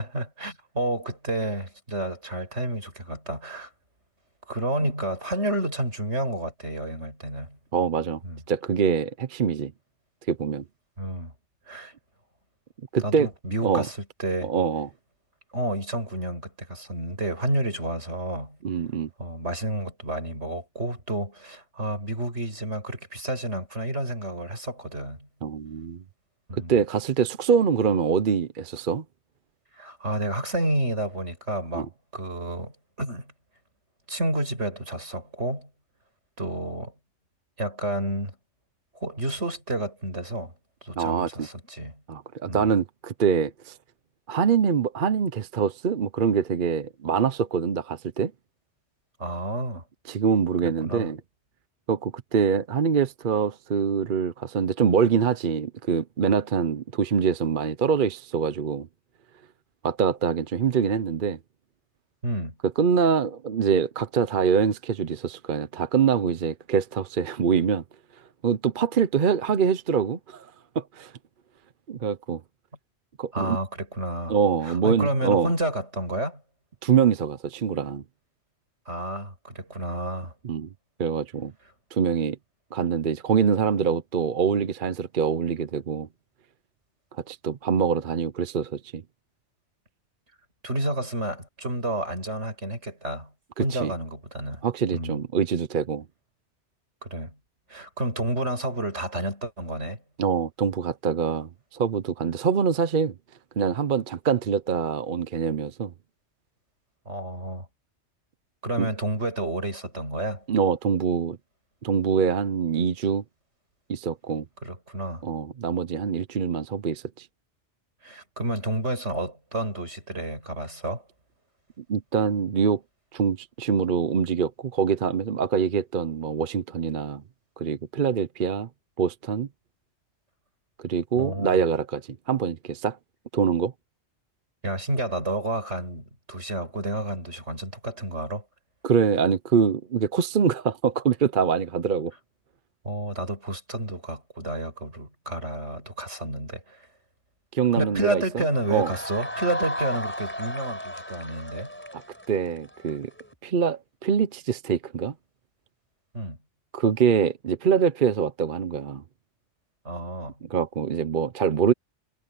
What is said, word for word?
어, 그때 진짜 잘 타이밍 좋게 갔다. 그러니까 환율도 참 중요한 것 같아, 여행할 때는. 어, 맞아. 음, 진짜 그게 핵심이지. 어떻게 보면. 음. 그때, 나도 미국 어, 어, 갔을 때, 어, 어, 이천구 년 그때 갔었는데 환율이 좋아서 음, 음, 어, 맛있는 것도 많이 먹었고 또 아, 미국이지만 그렇게 비싸진 않구나 이런 생각을 했었거든. 어. 음. 그때 갔을 때 숙소는 그러면 어디 했었어? 아, 내가 학생이다 보니까 어, 막 그 친구 집에도 잤었고 또 약간 호- 유스 호스텔 같은 데서 또 잠을 아, 진, 잤었지. 아, 그래. 아, 음. 나는 그때 한인, 한인 게스트하우스? 뭐 그런 게 되게 많았었거든, 나 갔을 때. 아, 지금은 모르겠는데. 그랬구나. 그래갖고 그때 한인 게스트하우스를 갔었는데 좀 멀긴 하지. 그 맨하탄 도심지에서 많이 떨어져 있었어가지고 왔다 갔다 하긴 좀 힘들긴 했는데 음. 그 끝나 이제 각자 다 여행 스케줄이 있었을 거 아니야. 다 끝나고 이제 그 게스트하우스에 모이면 어, 또 파티를 또 해- 하게 해주더라고. 그래갖고 거- 아, 그랬구나. 어, 아니, 뭐, 그러면 어, 혼자 갔던 거야? 두 명이서 갔어, 친구랑. 아, 그랬구나. 음, 그래가지고 두 명이 갔는데 이제 거기 있는 사람들하고 또 어울리게 자연스럽게 어울리게 되고 같이 또 밥 먹으러 다니고 그랬었었지. 둘이서 갔으면 좀 더 안전하긴 했겠다. 혼자 그치. 가는 것보다는. 확실히 음, 좀 의지도 되고. 그래. 그럼 동부랑 서부를 다 다녔던 거네? 어, 동부 갔다가 서부도 갔는데 서부는 사실 그냥 한번 잠깐 들렸다 온 개념이어서 어, 그, 그러면 동부에 더 오래 있었던 거야? 어, 동부, 동부에 한 이 주 있었고, 그렇구나. 어, 나머지 한 일주일만 서부에 있었지. 그러면 동부에서는 어떤 도시들에 가봤어? 일단 뉴욕 중심으로 움직였고, 거기 다음에 좀 아까 얘기했던 뭐 워싱턴이나 그리고 필라델피아, 보스턴, 그리고 어, 나이아가라까지 한 번 이렇게 싹 도는 거. 야, 신기하다. 너가 간 도시하고 내가 간 도시 완전 똑같은 거 알아? 그래, 아니, 그, 그게 코스인가? 거기로 다 많이 가더라고. 어, 나도 보스턴도 갔고 나이아가라도 갔었는데. 그래, 기억나는 데가 있어? 필라델피아는 왜 어. 갔어? 필라델피아는 그렇게 유명한 도시도 아닌데. 아, 그때 그 필라, 필리치즈 스테이크인가? 응. 그게 이제 필라델피아에서 왔다고 하는 거야. 어, 그래갖고 이제 뭐 잘 모르,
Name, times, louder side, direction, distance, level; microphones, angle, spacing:
voice 1, 0.0-3.7 4.5-7.6 8.2-8.4 11.0-11.3 11.7-11.9 13.0-14.5 15.5-18.6 19.2-25.3 26.5-26.8 29.8-33.3 34.1-35.7 36.4-36.9 37.6-38.4 39.0-40.5 40.8-42.0 42.5-42.7 49.2-49.8 50.8-51.1 62.2-62.5 73.3-74.4 74.6-76.4 78.9-80.3 90.6-93.3 93.6-95.2 97.0-97.4 97.7-100.0 107.1-107.7 108.6-110.4 114.6-115.2 118.0-121.0 131.1-131.6 134.6-138.4 142.8-146.9 147.7-151.7 156.1-156.4 159.9-160.3, right 1 dB, 85° right, 7.0 m, -30 dB
voice 2, 7.7-8.2 8.5-9.7 10.3-10.6 12.9-13.3 13.6-13.9 14.4-14.9 18.6-19.1 25.4-26.0 26.5-29.0 31.7-31.9 41.0-41.5 42.1-43.7 44.3-48.3 50.1-51.2 51.9-58.9 59.8-61.4 62.8-67.8 68.4-70.5 70.7-71.1 71.9-72.4 73.2-73.6 74.3-75.5 76.8-78.0 80.4-80.7 81.0-81.5 81.9-82.4 82.7-86.1 87.3-89.0 93.6-93.9 94.6-96.0 100.2-103.1 103.6-105.9 108.8-108.9 110.5-111.4 111.8-113.2 113.9-114.4 115.2-117.3 121.9-122.8 123.1-127.2 127.6-128.7 129.0-129.5 130.8-133.0 133.3-133.7 138.8-142.1 147.5-148.4 148.7-148.9 152.3-153.1 153.4-155.1 156.7-159.0 160.5-161.7, right 7 dB, 50° right, 0.9 m, -24 dB
sound 1, 148.5-153.2, equal, 10° left, 7.2 m, -34 dB
omnidirectional pair, 1.2 m